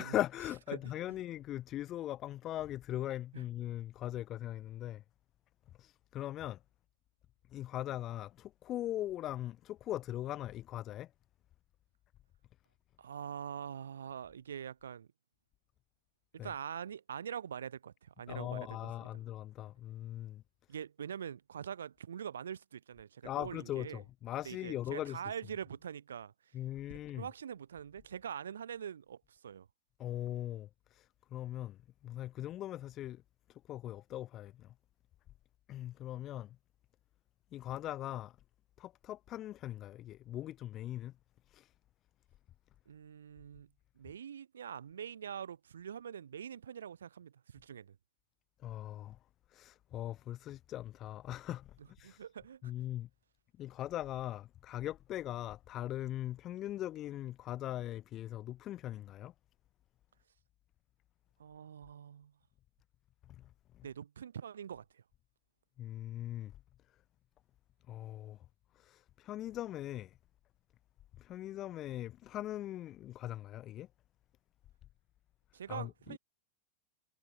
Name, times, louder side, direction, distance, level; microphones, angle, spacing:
voice 1, 0.0-5.0 5.8-6.6 7.5-11.1 16.4-16.5 18.3-20.4 23.2-25.2 26.5-27.3 30.0-31.8 32.0-33.2 33.7-34.7 35.7-36.5 37.5-38.3 38.8-41.1 41.5-41.7 48.6-49.2 49.5-52.2 52.6-53.1 53.6-59.3 65.8-66.5 67.9-68.4 68.8-70.1 71.2-73.9 75.7-76.2, left 13 dB, 30° left, 0.4 m, -40 dB
voice 2, 13.0-15.1 16.3-19.2 20.7-24.0 24.4-26.3 27.1-29.7 42.9-43.7 44.0-48.0 52.0-52.7 61.4-62.3 63.8-65.0 75.5-76.2, right 8 dB, 65° right, 1.8 m, -44 dB
figure-of-eight pair, 90°, 0 cm